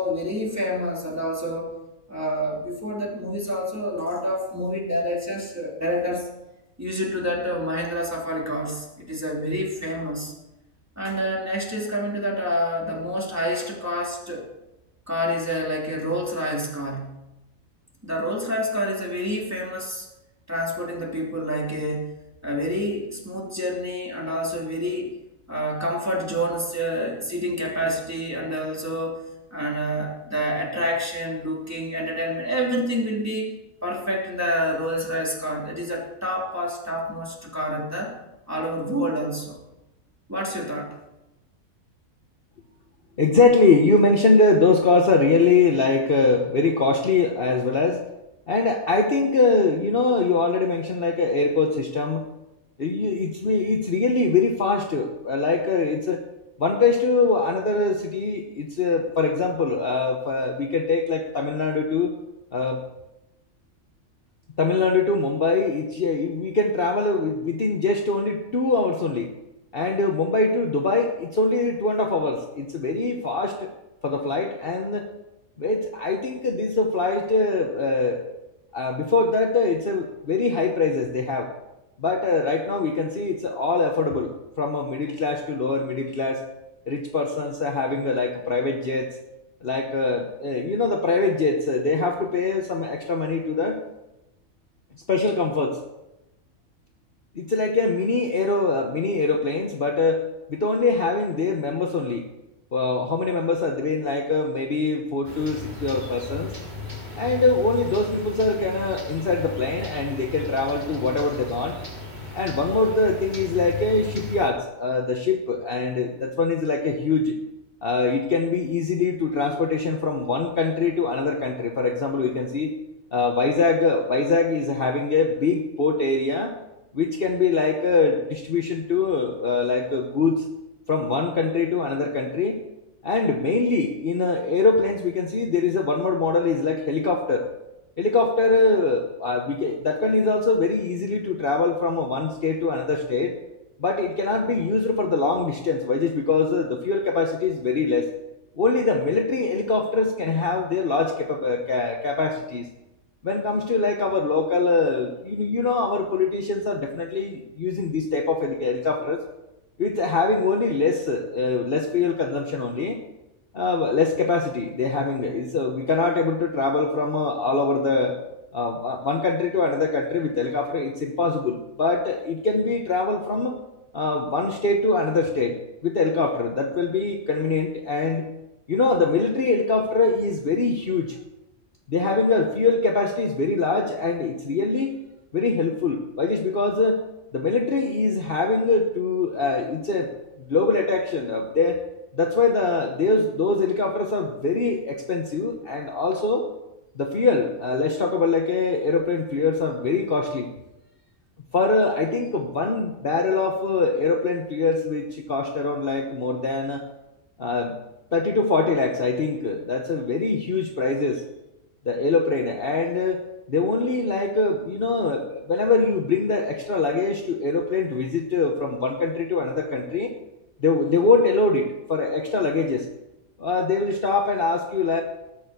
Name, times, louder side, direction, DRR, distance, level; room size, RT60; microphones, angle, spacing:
voice 1, 0.0-1.7 2.1-6.3 6.8-10.3 11.0-14.4 15.1-17.2 18.0-20.1 20.5-22.1 22.4-25.2 25.5-29.2 29.5-33.5 33.8-38.1 38.5-39.6 40.3-40.9, equal, 10° right, -3 dB, 3.3 m, -27 dB
voice 2, 43.2-48.0 48.5-52.3 52.8-56.2 56.6-62.1 62.5-62.8 64.6-69.3 69.7-73.7 74.0-75.1 75.6-78.4 78.7-81.5 82.0-86.4 86.9-89.2 89.6-93.8 95.1-95.8 97.3-102.3 102.7-106.5 107.2-111.8 112.3-117.4 117.8-122.7 123.1-126.5 126.9-130.4 130.9-132.6 133.0-137.5 138.0-143.3 143.8-148.1 148.6-152.7 153.2-159.2 159.8-163.0 163.5-168.2 168.5-173.6 173.9-178.3 178.7-181.2 181.9-184.9 185.3-187.0 187.3-190.1 190.4-191.8 192.1-196.5 196.9-200.5 201.5-206.8 207.4-207.8 208.1-211.2 211.8-220.1 220.6-222.9 223.4-225.0, left 4 dB, 45° left, 2 dB, 1.2 m, -23 dB
sound 1, 105.2-114.5, left 3 dB, 30° right, 4.3 m, -36 dB
19.5 x 6.8 x 6.9 m, 0.96 s
omnidirectional pair, 1.5 m